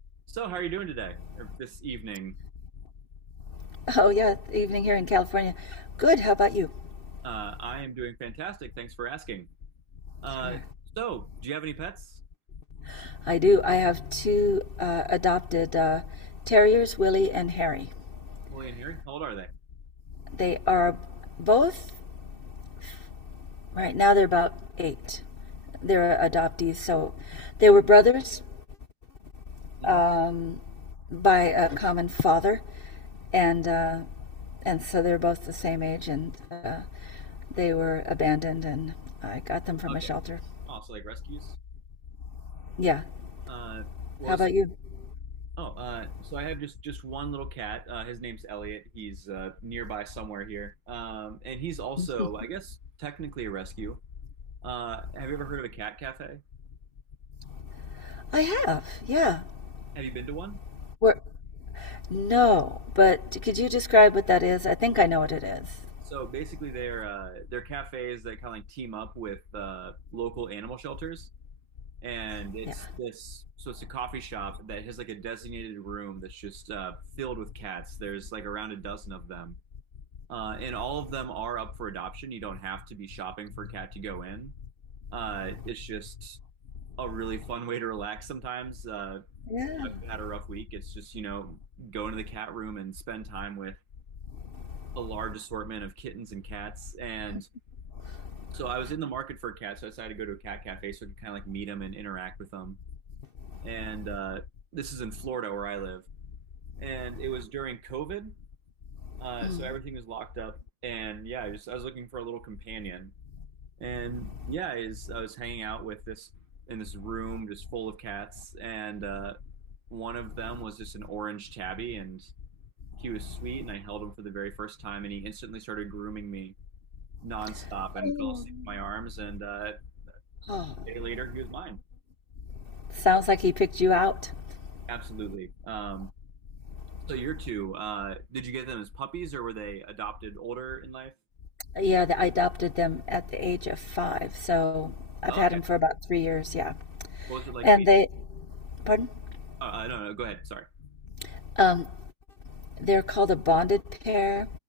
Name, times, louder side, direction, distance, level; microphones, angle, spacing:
voice 1, 0.3-2.4 7.2-9.5 10.2-10.7 11.0-12.2 18.5-19.5 29.8-30.0 39.9-40.2 40.7-41.6 43.5-43.9 44.2-44.5 45.6-54.0 54.6-56.4 60.0-60.6 66.1-71.3 72.0-79.6 80.3-84.5 85.1-86.4 87.0-89.3 89.7-93.8 95.0-97.5 98.5-102.8 103.6-104.5 104.7-106.1 106.8-108.3 109.2-113.1 113.8-116.3 116.7-119.4 119.9-122.3 123.0-126.5 127.2-129.8 130.9-131.8 134.9-136.1 137.1-141.1 145.3-145.6 147.3-147.9 149.6-150.7, right 8 dB, 80° right, 1.9 m, -37 dB
voice 2, 3.9-6.7 10.4-10.6 12.9-16.0 16.5-17.9 20.4-21.0 21.4-21.9 22.8-23.0 23.7-25.2 25.8-28.4 29.8-30.6 31.1-32.6 33.3-34.1 34.6-37.2 37.6-38.9 39.2-40.4 42.8-43.1 44.3-44.7 52.0-52.3 58.0-59.4 61.0-61.2 61.7-65.7 72.7-72.9 89.5-90.0 109.4-109.7 128.0-128.7 130.5-130.7 132.9-134.3 141.8-144.9 145.2-146.7 147.2-147.3 147.6-148.1 148.9-149.1 151.6-151.9 152.8-154.5, left 3 dB, 50° left, 0.6 m, -24 dB
omnidirectional pair, 2.0 m